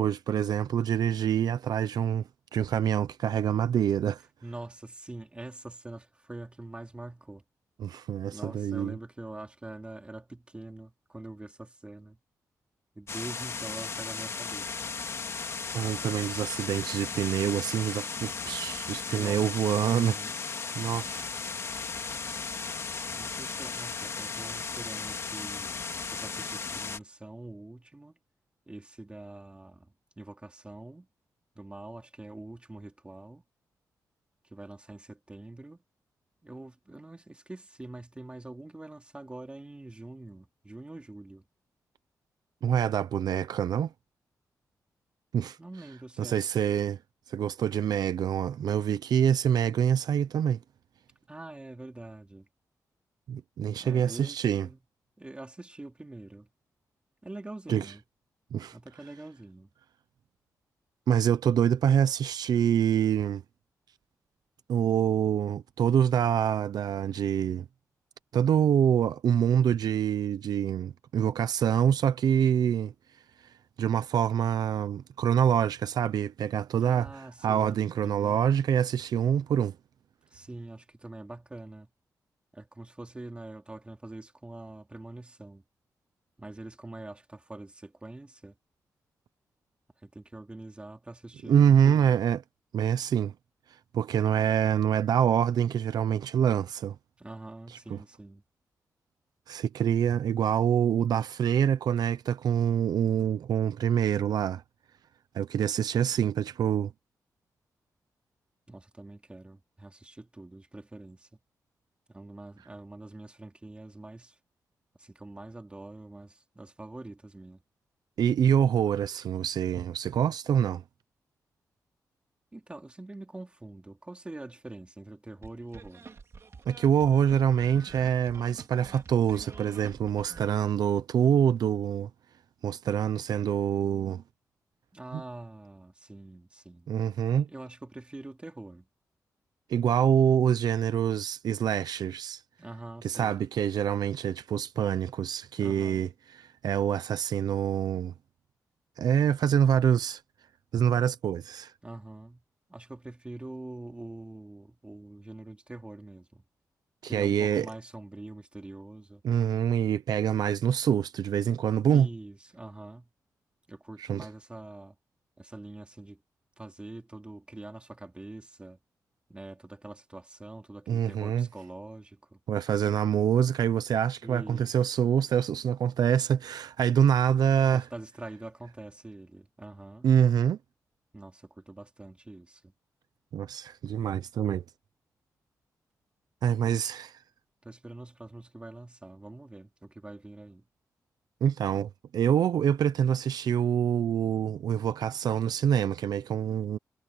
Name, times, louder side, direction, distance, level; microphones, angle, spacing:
voice 1, 0.0-2.2 2.5-4.2 7.8-8.9 15.7-20.1 20.7-21.3 42.6-43.9 45.3-45.6 46.2-47.0 47.3-50.6 53.3-54.7 57.7-57.8 58.5-58.8 61.1-63.4 64.7-67.6 68.3-72.9 73.8-77.1 77.4-79.8 91.5-92.4 92.7-93.3 93.9-97.0 97.9-98.0 99.5-104.6 105.3-106.9 118.2-120.8 126.7-132.1 132.6-134.2 136.9-137.5 139.7-142.4 143.0-146.1 146.4-148.1 149.0-150.2 150.7-151.7 157.1-157.7 159.2-162.1 164.0-164.2 170.9-171.5 172.5-177.8 180.0-180.6 183.3-184.6 186.4-187.1 191.4-196.8, right 9 dB, 90° right, 0.7 m, -26 dB
voice 2, 4.4-7.4 8.3-12.2 13.0-14.8 19.1-20.3 23.1-25.8 26.1-28.2 28.7-31.1 31.6-33.4 34.4-35.8 36.4-41.4 45.6-46.4 51.3-52.5 53.8-54.8 55.2-56.5 57.2-58.0 58.7-59.7 76.8-78.5 80.3-81.9 82.5-85.6 86.4-88.6 90.0-92.1 97.2-98.4 108.7-111.4 112.1-114.4 115.0-117.6 122.5-126.1 134.9-136.9 137.5-138.9 142.6-143.4 145.6-146.1 151.8-152.4 152.7-156.4 157.0-159.2 161.9-163.1 163.7-165.0 165.4-166.2 166.6-168.8 169.3-172.4 174.2-174.8 177.7-180.1 181.1-182.7 186.6-186.8 187.6-190.7, right 2 dB, 15° right, 3.6 m, -44 dB
sound 1, 13.1-27.0, left 5 dB, 45° left, 2.3 m, -36 dB
sound 2, 125.4-130.5, right 4 dB, 45° right, 2.5 m, -47 dB
wide cardioid pair, 130°, 7 cm